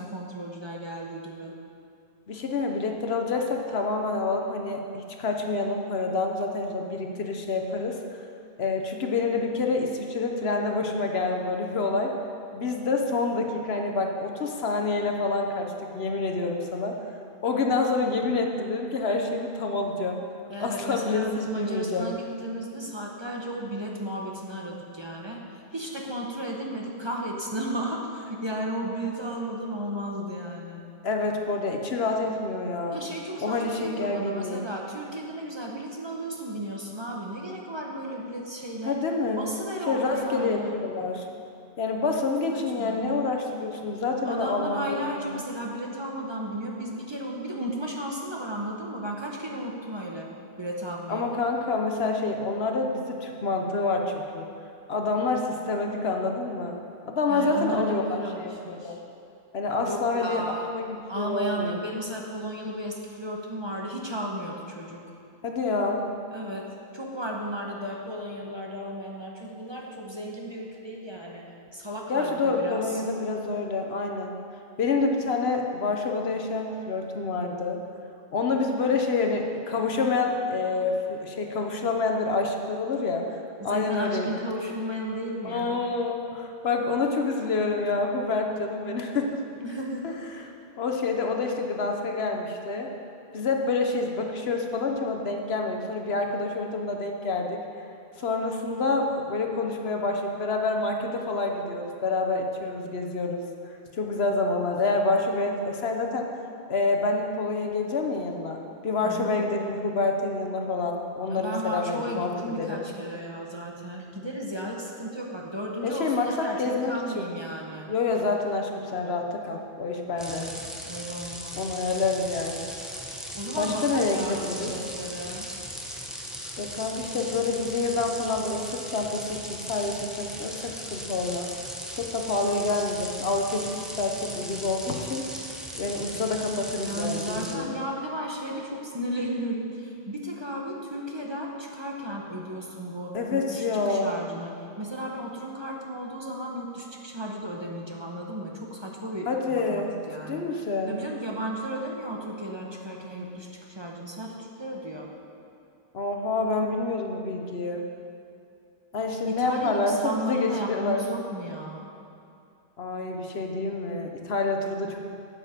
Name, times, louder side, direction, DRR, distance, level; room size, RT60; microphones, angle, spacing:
voice 1, 0.0-1.5 20.5-30.8 32.9-39.0 39.3-40.8 42.5-43.0 44.2-50.3 50.6-51.3 57.3-59.0 59.8-60.7 61.1-65.0 66.3-71.4 71.7-73.0 83.6-85.8 89.6-90.2 99.8-99.9 109.0-109.4 111.3-117.9 120.0-121.6 123.3-125.5 136.8-150.4 150.9-155.1 159.3-161.9, equal, 25° right, -1 dB, 1.0 m, -34 dB
voice 2, 2.3-8.0 8.6-12.1 12.5-17.0 17.4-20.2 20.6-22.1 31.0-33.0 33.4-34.6 38.8-39.4 39.9-41.3 41.8-44.8 45.3-45.4 51.1-54.5 54.9-56.8 57.0-58.0 58.4-59.0 59.5-60.4 60.7-61.8 65.4-66.1 72.1-74.3 74.8-77.8 78.3-83.2 83.6-84.3 85.4-89.4 90.0-90.4 90.8-92.9 93.3-97.6 98.2-103.5 103.9-106.3 106.7-112.9 115.8-117.3 117.9-120.5 121.5-122.7 123.6-124.7 126.6-131.5 131.9-135.3 135.8-137.7 143.1-144.1 149.3-149.9 150.3-150.9 155.9-157.8 158.9-161.0 162.8-165.1, left 3 dB, 70° left, 3 dB, 1.1 m, -27 dB
sound 1, 120.2-137.6, equal, ahead, 0.8 m, -38 dB
11.5 x 7.8 x 5.1 m, 2.5 s
omnidirectional pair, 1.1 m